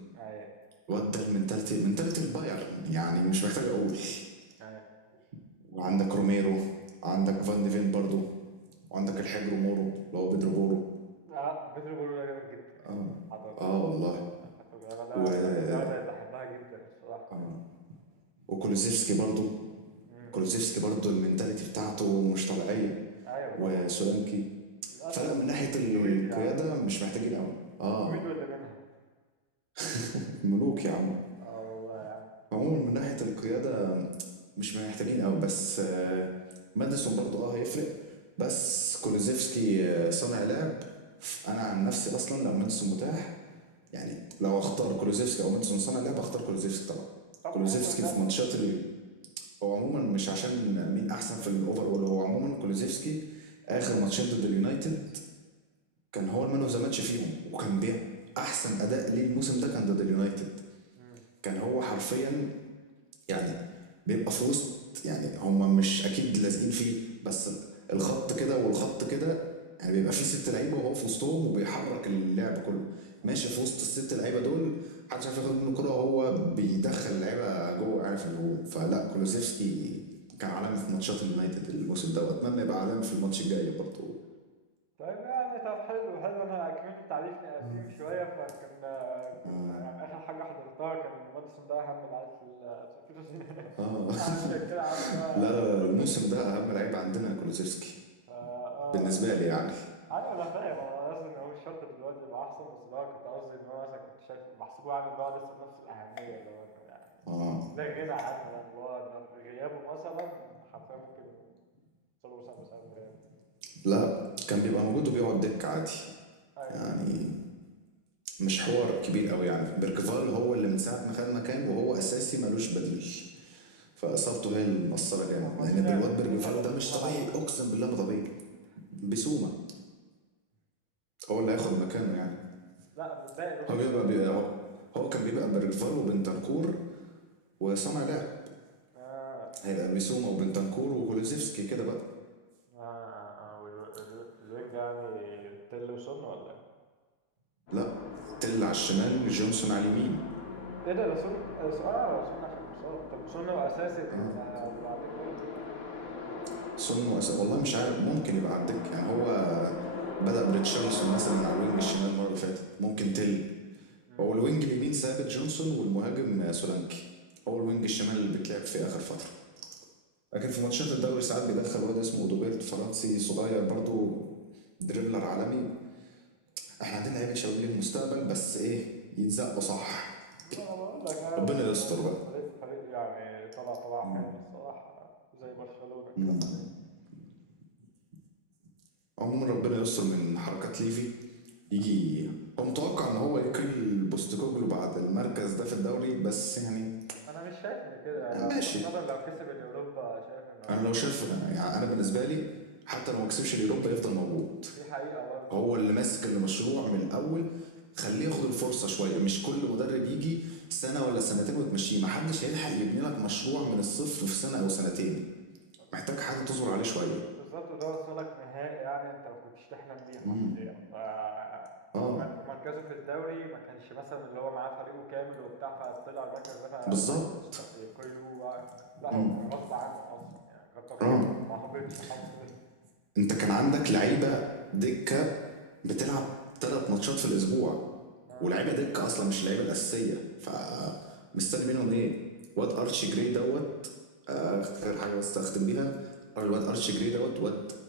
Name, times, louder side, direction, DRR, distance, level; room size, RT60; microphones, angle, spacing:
voice 1, 0.2-0.5 4.6-4.8 11.3-12.9 13.3-13.8 14.1-14.2 14.7-17.5 20.1-20.4 23.3-23.8 24.9-25.3 25.9-26.5 28.1-28.8 31.4-32.3 47.4-48.2 61.0-61.2 73.2-73.4 85.0-93.7 94.2-95.5 95.8-96.1 98.3-99.6 100.1-104.0 104.3-107.1 107.8-110.5 110.9-111.6 112.2-113.1 116.6-117.1 125.4-127.4 133.0-133.7 138.9-139.9 142.7-146.6 150.8-155.4 164.1-164.3 180.5-181.5 181.8-182.0 182.3-185.1 185.3-186.6 197.3-200.8 204.7-205.5 215.8-215.9 217.5-221.7 222.2-227.3 227.6-228.6 229.0-230.2 230.5-232.6 238.3-238.6 240.5-240.9, right 4 dB, 75° right, 3 dB, 1.7 m, -38 dB
voice 2, 0.9-4.2 5.7-6.7 7.0-8.3 8.9-10.8 12.8-13.2 13.6-14.2 15.1-15.9 17.3-17.5 18.5-19.5 20.3-22.9 23.6-24.5 25.1-28.2 29.8-31.1 32.5-34.1 34.6-36.3 36.7-38.0 38.4-40.8 41.2-43.3 43.9-47.0 47.5-48.9 49.6-55.0 56.1-58.0 58.4-60.5 61.4-62.5 63.3-63.6 64.1-64.7 65.0-67.6 67.9-69.5 69.8-80.0 80.3-84.2 87.6-87.8 89.4-89.8 93.8-94.6 94.9-97.9 98.9-99.9 107.2-107.7 113.8-116.1 116.7-117.3 118.4-128.3 128.9-129.5 131.3-132.4 133.7-134.6 134.9-136.8 137.6-138.3 139.6-142.0 147.7-147.9 148.4-150.2 154.1-154.3 156.8-159.8 160.2-163.5 164.2-167.0 167.5-169.3 170.3-174.3 174.8-175.7 176.8-178.9 179.2-180.1 180.5-180.6 181.4-182.2 184.0-184.3 186.2-186.6 187.2-187.3 189.2-191.1 191.7-196.9 198.3-198.8 200.7-202.4 202.9-204.7 205.5-207.7 208.0-215.2 215.9-217.2 220.2-220.5 221.9-222.2 226.9-227.2 229.1-229.3 231.0-231.2 232.0-232.2 233.1-234.5 234.7-235.4 235.8-236.3 236.6-237.8 238.4-242.1 242.6-243.7 244.3-247.6, right 2 dB, 60° right, 2 dB, 0.5 m, -30 dB
sound 1, 106.1-107.1 108.2-108.3 110.1-110.4, left 6 dB, 70° left, 0.9 m, -49 dB
sound 2, 147.7-161.9, left 4 dB, 55° left, 1.2 m, -39 dB
9.7 x 4.8 x 4.4 m, 1.4 s
omnidirectional pair, 2.2 m